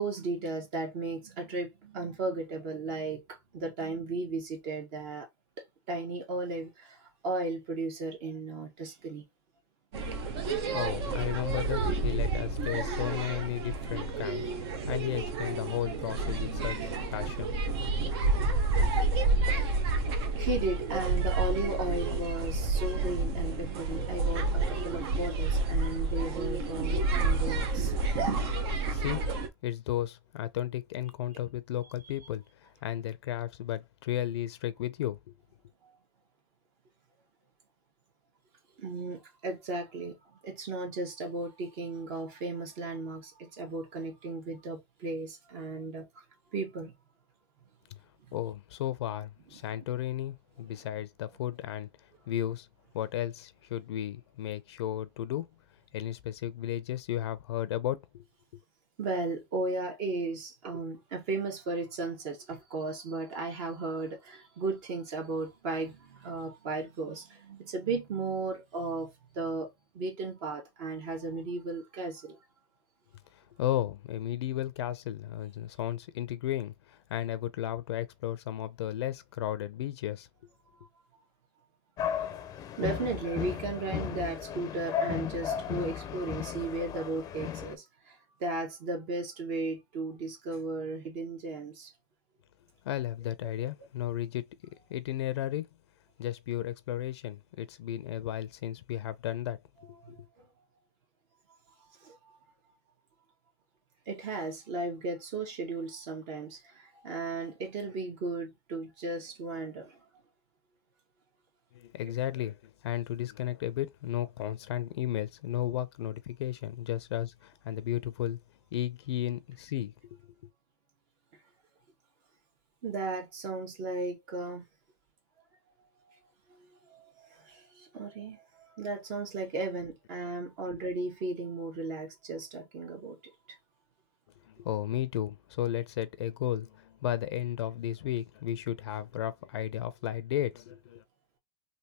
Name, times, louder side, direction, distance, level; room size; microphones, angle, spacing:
voice 1, 0.0-5.3 5.9-9.2 10.3-10.4 20.4-27.9 28.5-28.6 38.8-40.2 40.4-46.1 46.5-46.9 49.7-49.8 59.0-69.7 69.9-72.4 82.8-91.9 100.0-100.1 102.0-102.2 104.1-110.0 122.8-124.6 126.1-126.2 126.9-133.3, right 3 dB, 55° right, 1.4 m, -35 dB
sound 1, 9.9-29.5, right 3 dB, 70° right, 0.9 m, -30 dB
voice 2, 10.7-17.5 28.9-29.2 29.6-35.3 48.3-51.9 52.3-52.7 52.9-55.5 55.9-58.2 73.3-80.3 92.8-94.4 94.9-95.7 96.2-99.6 99.8-100.2 111.7-118.4 118.7-120.2 134.5-141.0, left 12 dB, 90° left, 0.5 m, -34 dB
sound 2, 82.0-87.7, left 8 dB, 25° left, 0.5 m, -35 dB
3.4 x 2.6 x 2.8 m
supercardioid pair, 135°, 14 cm